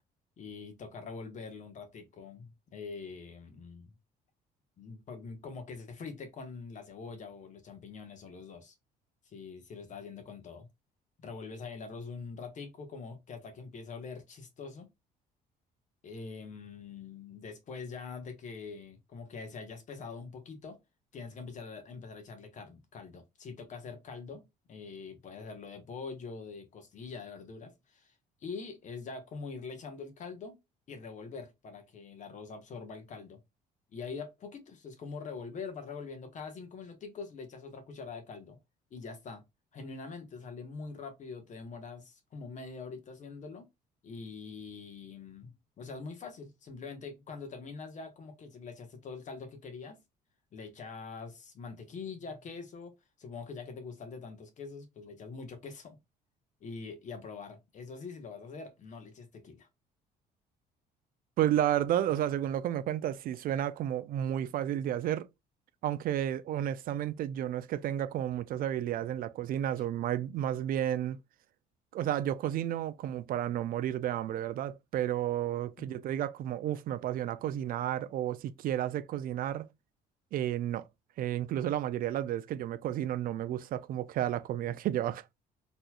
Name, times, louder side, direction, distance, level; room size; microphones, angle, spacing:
voice 1, 0.4-3.9 4.8-8.7 9.2-10.7 11.2-14.9 16.0-20.8 21.1-24.4 24.7-28.1 28.4-30.6 30.9-33.4 33.9-38.6 38.9-39.4 39.7-43.7 44.0-50.0 50.5-52.9 53.2-56.0 56.6-59.7 69.8-69.9 75.8-76.0, left 4 dB, 45° left, 1.2 m, -44 dB
voice 2, 61.4-65.3 65.8-71.2 71.9-79.7 80.3-80.8 81.2-85.4, right 11 dB, 60° right, 0.4 m, -32 dB
4.0 x 3.0 x 2.2 m
cardioid pair, 110°, 17 cm